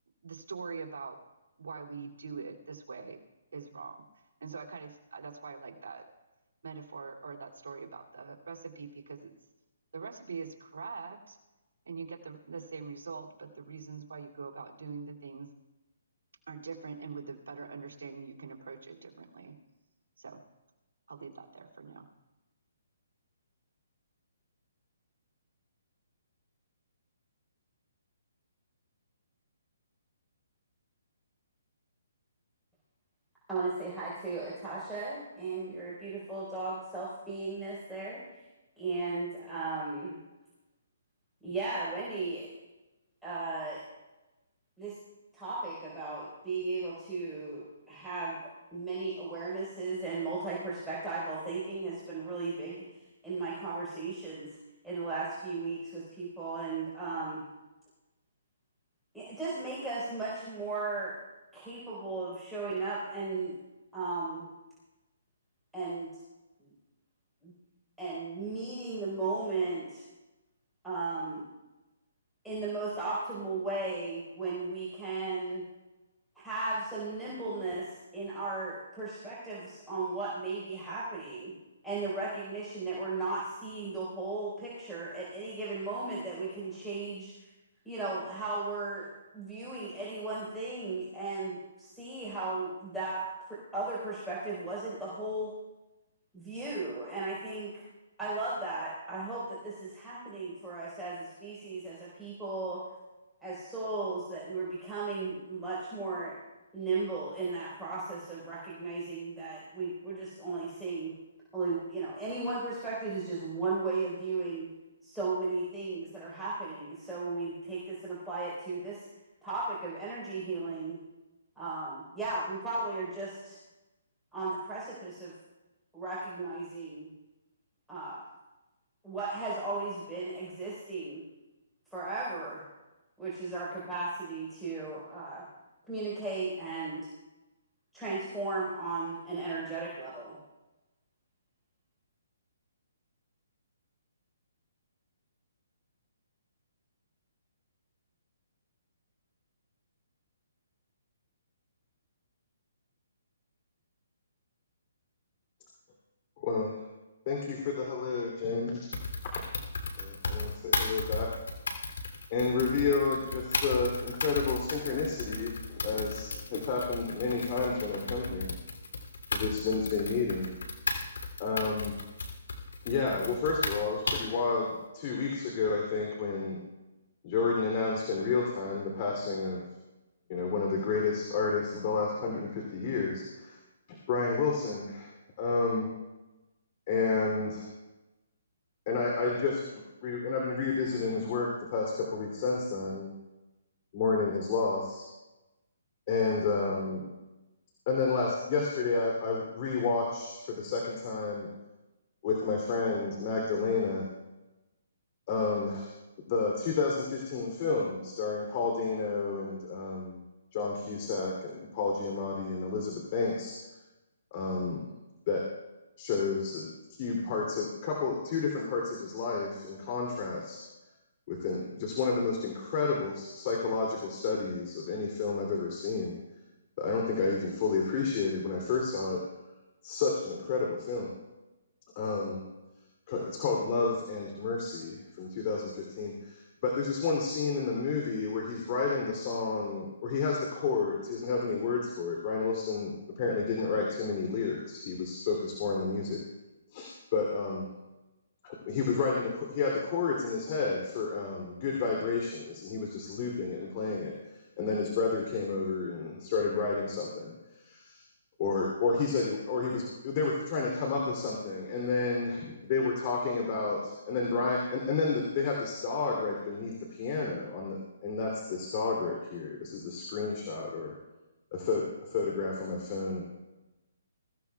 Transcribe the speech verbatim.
the story about why we do it this way is wrong. And so I kind of, that's why I like that metaphor or that story about the recipe, because it's, the recipe is correct and you get the, the same result, but the reasons why you go about doing the things are different, and with a better understanding, you can approach it differently. So I'll leave that there for now. I want to say hi to Atasha and your beautiful dog self-beingness there. And um, yeah, Wendy, uh, this topic about being able to have many awarenesses and multi-perspectival thinking has been really big in my conversations in the last few weeks with people, and um, it just make us much more capable of showing up and um, and and meeting the moment um, in the most optimal way, when we can have some nimbleness in our perspectives on what may be happening, and the recognition that we're not seeing the whole picture at any given moment, that we can change, you know, how we're viewing any one thing and see how that other perspective wasn't the whole view. And I think I love that. I hope that this is happening for us as a species, as a people, as souls, that we're becoming much more nimble in that process of recognizing that we, we're just only seeing, only, you know, any one perspective is just one way of viewing so many things that are happening. So when we take this and apply it to this topic of energy healing, um, yeah, we probably are just on the precipice of recognizing uh, what has always been existing forever, which is our capacity to uh, communicate and transform on an energetic level. Well, thank you for the hello, Jen. I want to say hello back. And reveal just the incredible synchronicity, as has happened many times when I've come here to this Wednesday meeting. Um, yeah, well, first of all, it was pretty wild two weeks ago, I think, when Jordan announced in real time the passing of, you know, one of the greatest artists of the last one hundred fifty years, Brian Wilson. Um, And and I, I just, re, and I've been revisiting his work the past couple of weeks since then, mourning his loss. And um, and then last yesterday, I, I rewatched for the second time with my friend Magdalena um, the two thousand fifteen film starring Paul Dano and um, John Cusack and Paul Giamatti and Elizabeth Banks, um, that shows a few parts of, a couple, two different parts of his life in contrast, within just one of the most incredible psychological studies of any film I've ever seen. I don't think I even fully appreciated when I first saw it. Such an incredible film. Um, it's called Love and Mercy from two thousand fifteen. But there's this one scene in the movie where he's writing the song, where he has the chords, he doesn't have any words for it. Brian Wilson apparently didn't write too many lyrics. He was focused more on the music. But um, he was writing, the, he had the chords in his head for um, Good Vibrations, and he was just looping it and playing it. And then his brother came over and started writing something. Or, or he said, or he was, they were trying to come up with something, and then they were talking about, and then Brian, and, and then the, they have this dog right beneath the piano on the, and that's this dog right here. This is a screenshot or a, pho- a photograph on my phone.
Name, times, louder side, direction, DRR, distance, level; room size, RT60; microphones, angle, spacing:
voice 1, 0.2-1.2 1.6-3.2 3.5-4.0 4.4-6.1 6.6-9.3 9.9-11.4 11.9-15.5 16.5-19.5 20.2-20.4 21.1-22.1, right 5 dB, 75° right, -1 dB, 2.7 m, -43 dB
voice 2, 33.5-38.4 38.8-40.2 41.4-42.5 43.2-43.8 44.8-44.9 45.3-52.8 53.2-54.5 54.8-57.4 59.1-61.2 61.5-63.5 63.9-64.5 65.7-66.1 66.6-66.7 67.4-67.5 68.0-70.0 70.8-71.4 72.4-75.6 76.4-81.5 81.8-87.5 87.8-89.1 89.3-95.5 96.3-97.8 98.2-102.8 103.4-106.3 106.7-111.1 111.5-114.7 115.0-119.1 119.4-121.0 121.6-123.6 124.3-125.3 125.9-127.1 127.9-128.2 129.0-131.2 131.9-132.6 133.2-135.4 135.9-137.0 137.9-140.4, right 3 dB, ahead, -10 dB, 4.4 m, -36 dB
voice 3, 156.4-156.8 157.3-158.9 160.0-161.3 162.3-168.5 169.3-170.5 171.4-171.9 172.8-176.6 177.2-179.6 180.3-183.6 183.9-185.1 185.4-185.9 186.9-187.7 188.9-189.6 190.0-193.1 193.9-195.0 196.1-197.1 197.9-201.5 202.2-204.0 205.3-205.9 206.2-210.2 210.5-213.5 214.3-214.8 215.3-215.4 216.0-216.7 217.0-220.6 221.3-226.1 226.8-229.2 229.8-231.1 231.9-232.4 233.1-246.2 246.7-247.6 248.4-258.0 258.4-270.9 271.5-273.2, left 4 dB, 40° left, -1 dB, 3.1 m, -31 dB
sound 1, 158.9-174.4, left 3 dB, 80° left, 3.0 m, -35 dB
23.0 x 15.5 x 2.4 m, 1.1 s
hypercardioid pair, 155°, 0 cm